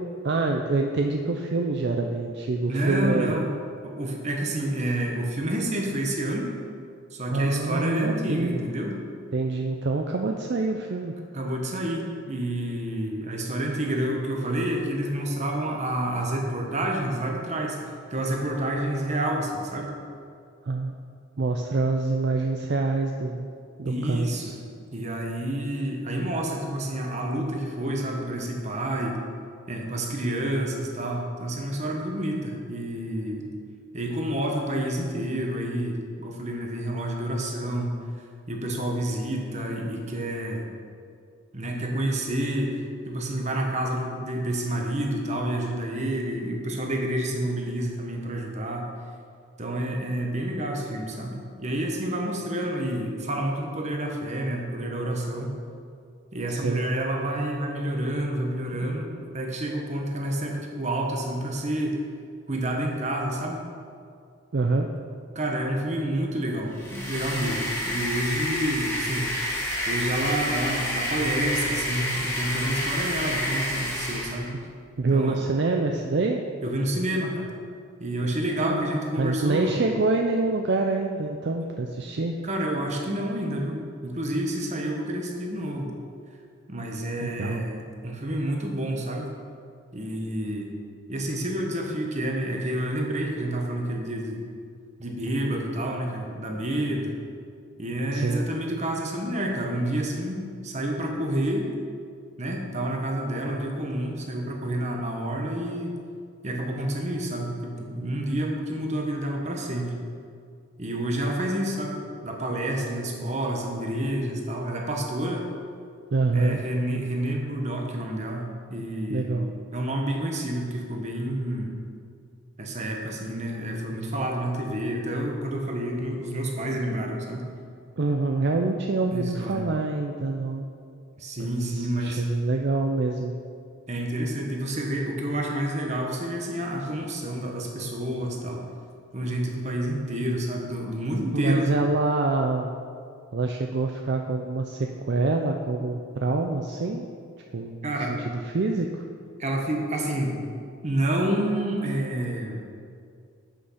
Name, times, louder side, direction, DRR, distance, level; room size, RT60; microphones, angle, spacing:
voice 1, 0.2-3.4 7.3-8.6 9.3-11.1 20.6-20.9 21.4-23.5 23.8-24.6 56.5-56.8 64.5-64.9 75.0-76.4 78.2-78.3 78.7-82.3 87.2-87.6 98.1-98.5 116.1-116.6 119.1-119.5 128.0-130.7 131.4-133.3 141.3-142.7 143.3-147.0 147.5-148.9, right 3 dB, 55° right, 3 dB, 0.5 m, -26 dB
voice 2, 2.7-3.5 3.8-6.5 7.1-8.9 11.3-17.8 18.1-19.9 23.9-24.5 24.9-29.2 29.7-33.5 33.9-37.9 38.5-40.7 41.5-42.8 43.1-48.9 49.6-55.5 56.3-59.1 59.3-62.0 62.5-63.6 65.3-69.3 69.9-74.6 75.1-75.4 76.6-77.5 78.0-79.7 82.4-85.9 86.7-89.3 89.9-90.7 91.1-94.4 95.0-97.1 97.8-101.7 102.4-105.9 106.4-109.9 110.8-111.9 112.2-115.4 116.3-121.7 122.6-127.5 129.1-129.6 131.2-132.2 133.9-138.6 139.1-141.8 147.8-148.2 149.4-150.4 150.8-152.6, right 1 dB, 35° right, 1 dB, 1.1 m, -29 dB
sound 1, 66.7-74.5, equal, 10° left, 1.9 m, -29 dB
7.9 x 6.5 x 5.7 m, 2.3 s
head